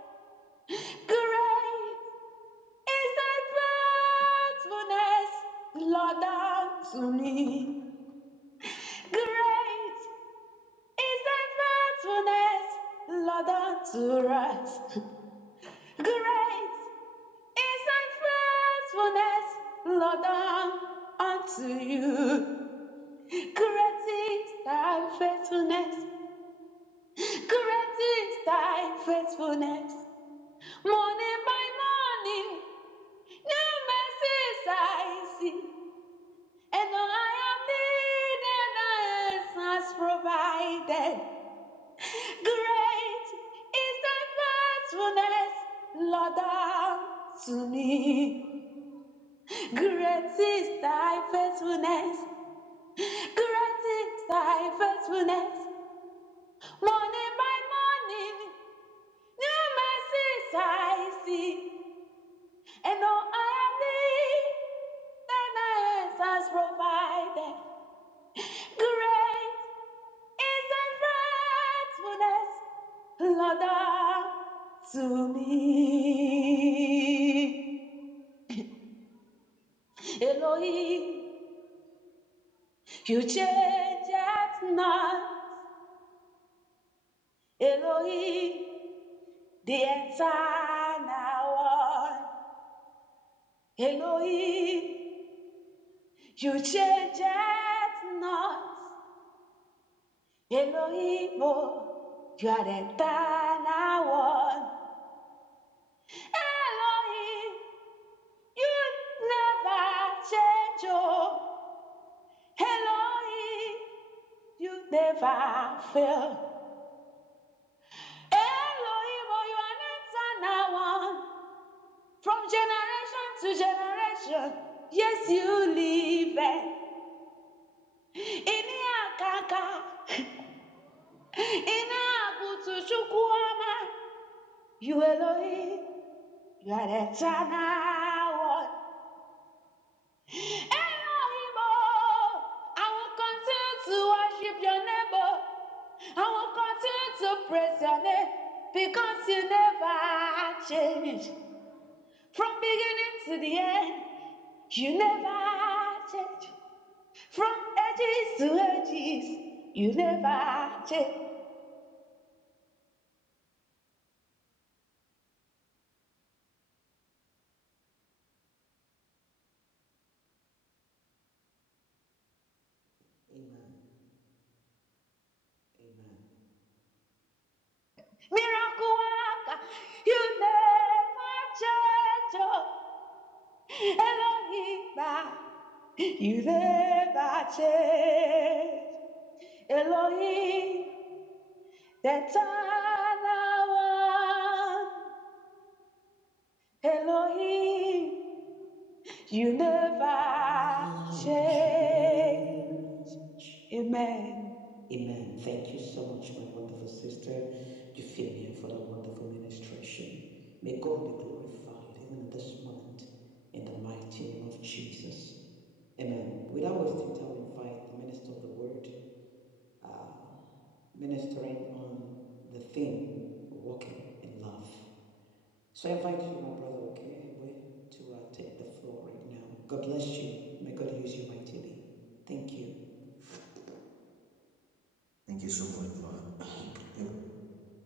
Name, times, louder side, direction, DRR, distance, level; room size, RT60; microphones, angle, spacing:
voice 1, 0.7-1.9 2.9-5.3 5.7-7.8 8.6-9.9 11.0-12.7 13.1-15.1 15.6-16.7 17.6-19.5 19.8-20.8 21.2-22.5 23.3-25.9 27.2-29.9 30.6-32.6 33.3-35.7 36.7-41.2 42.0-43.2 43.7-45.6 45.9-47.1 47.4-48.4 49.5-52.2 53.0-55.5 56.6-58.5 59.4-61.7 62.7-64.6 65.3-67.6 68.3-69.5 70.4-72.5 73.2-74.3 74.9-77.6 78.5-78.7 80.0-81.2 82.9-85.3 87.6-88.6 89.7-92.2 93.8-94.9 96.4-98.7 100.5-101.8 102.4-104.7 106.1-107.6 108.6-111.4 112.6-113.9 114.6-116.4 117.9-121.2 122.2-124.6 124.9-126.7 128.1-130.3 131.3-133.9 134.8-135.8 136.6-138.7 140.3-142.4 142.8-145.5 146.0-148.3 148.7-151.3 152.3-154.0 154.7-156.5 157.1-159.3 159.7-161.2 178.3-182.7 183.7-185.3 186.0-188.9 189.7-190.9 192.0-195.0 196.8-198.2 199.1-202.6 203.7-204.5, right 1 dB, ahead, 6 dB, 0.5 m, -28 dB
voice 2, 173.3-173.7 175.8-176.2 200.5-203.6 204.9-210.2 210.6-212.9 213.5-215.3 216.0-218.9 219.8-220.4 220.9-223.1 223.5-224.9 225.7-227.6 227.9-231.8 232.3-232.7 233.2-233.4, right 3 dB, 55° right, -1 dB, 2.2 m, -40 dB
voice 3, 235.3-237.1, right 5 dB, 70° right, 1 dB, 1.7 m, -40 dB
20.5 x 7.2 x 3.8 m, 2.5 s
cardioid pair, 90°, 30 cm